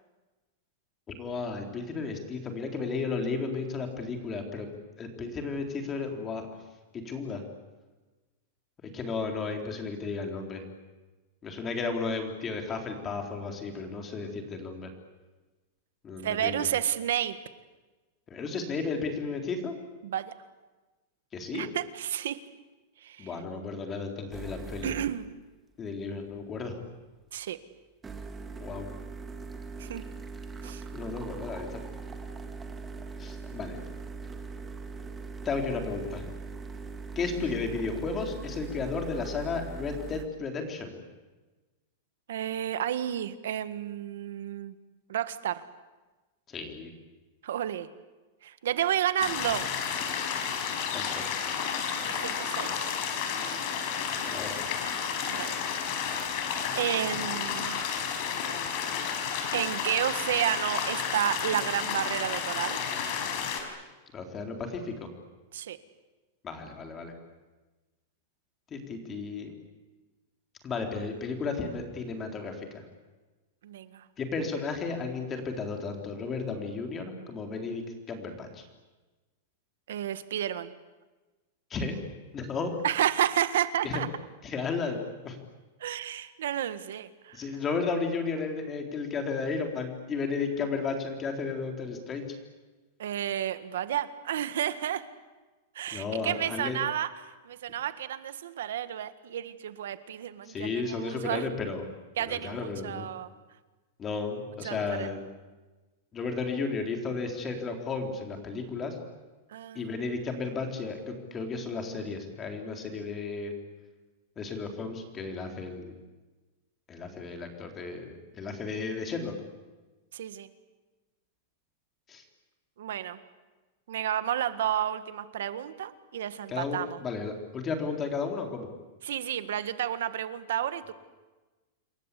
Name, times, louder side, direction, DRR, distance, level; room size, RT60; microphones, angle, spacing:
voice 1, 1.1-4.7 5.0-6.4 6.9-7.4 8.9-10.6 11.4-14.9 16.0-16.7 18.3-19.7 21.3-21.7 23.2-24.9 25.8-26.8 28.6-28.9 30.9-31.8 33.2-33.8 35.4-36.3 37.2-41.0 46.5-46.9 50.9-51.2 54.0-54.6 64.1-65.1 66.4-67.1 68.7-69.5 70.6-72.8 74.2-77.8 78.1-78.6 81.7-82.0 82.3-82.7 83.8-84.0 84.4-85.0 85.2-85.4 87.3-92.3 95.9-96.8 100.5-101.9 102.2-103.1 104.0-105.2 106.1-109.0 109.7-113.5 114.4-115.9 116.9-119.3 122.1-122.2 126.5-128.7, left 4 dB, 20° left, 3 dB, 3.9 m, -33 dB
voice 2, 16.2-17.4 20.0-20.3 21.5-22.4 23.0-23.3 24.8-25.3 27.3-27.6 29.8-30.0 30.6-30.8 42.3-44.7 45.1-45.6 47.4-47.9 48.4-49.7 52.1-52.7 55.2-55.6 56.3-56.5 56.7-57.8 59.5-62.8 65.5-65.8 73.6-74.0 79.9-80.7 82.8-84.1 85.8-87.4 93.0-95.1 95.7-97.1 97.4-101.5 102.2-103.3 104.6-105.1 109.5-109.9 120.1-120.5 122.8-123.2 123.9-127.0 129.0-130.9, right 10 dB, 85° right, 12 dB, 1.7 m, -31 dB
sound 1, 24.3-25.3 28.0-40.3, right 4 dB, 10° right, 2.2 m, -41 dB
sound 2, 49.2-63.6, left 7 dB, 45° left, 5.0 m, -31 dB
28.5 x 22.5 x 8.4 m, 1.2 s
supercardioid pair, 165°, 0 cm